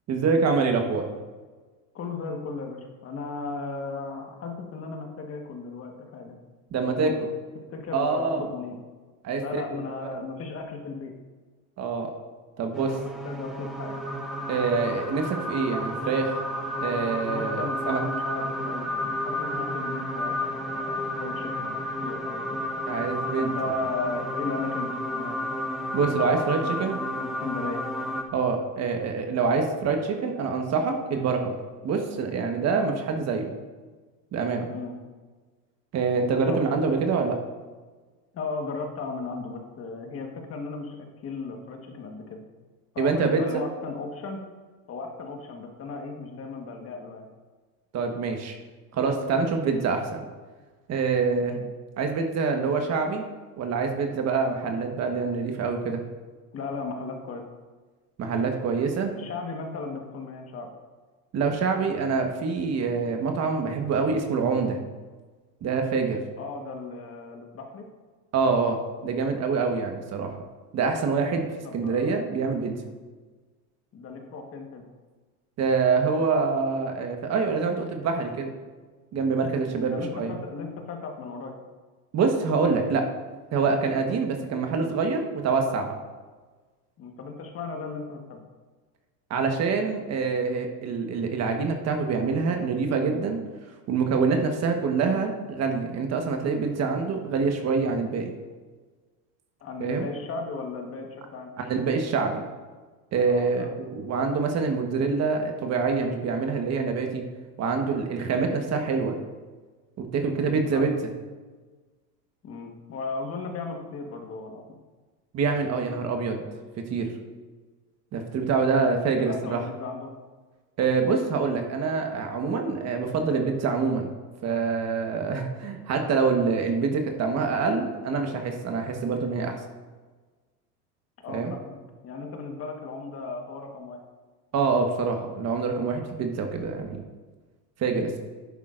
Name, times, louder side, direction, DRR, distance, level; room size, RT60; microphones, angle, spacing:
voice 1, 0.1-1.1 6.7-7.1 7.9-8.4 9.2-9.6 10.0-10.1 11.8-12.1 12.6-13.0 14.5-16.3 16.8-18.0 22.9-23.7 25.9-27.0 28.3-31.5 31.8-33.5 34.3-34.7 35.9-37.4 43.0-43.6 47.9-48.5 48.9-50.2 50.9-51.6 52.0-53.2 53.6-56.0 58.2-59.1 61.3-64.8 65.6-66.2 68.3-70.4 70.7-71.5 71.7-72.8 75.6-78.5 79.1-80.3 82.1-83.0 83.5-85.9 89.3-93.4 93.9-98.3 99.8-100.1 101.6-102.4 103.1-107.2 107.6-109.2 110.1-110.9 115.3-116.4 116.9-117.1 118.1-119.6 120.8-124.1 124.4-129.6 131.3-131.5 134.5-137.0 137.8-138.2, right 4 dB, 30° right, 4 dB, 1.3 m, -25 dB
voice 2, 1.9-6.3 7.0-7.2 7.7-8.8 9.4-11.1 12.9-14.0 17.3-22.6 23.4-25.5 27.4-27.8 34.7-34.9 36.5-36.6 38.3-41.0 41.2-42.4 42.9-44.4 44.9-47.3 51.4-51.6 56.5-57.4 59.1-60.7 66.4-67.9 71.6-72.1 73.9-74.8 79.6-81.6 87.0-88.4 99.6-101.5 103.2-103.8 110.3-110.8 112.4-114.7 119.2-120.1 131.2-131.8 132.0-134.0, left 3 dB, 30° left, 3 dB, 1.5 m, -36 dB
sound 1, 12.7-28.2, left 1 dB, ahead, 1.1 m, -31 dB
11.0 x 10.0 x 2.6 m, 1.3 s
supercardioid pair, 120°, 49 cm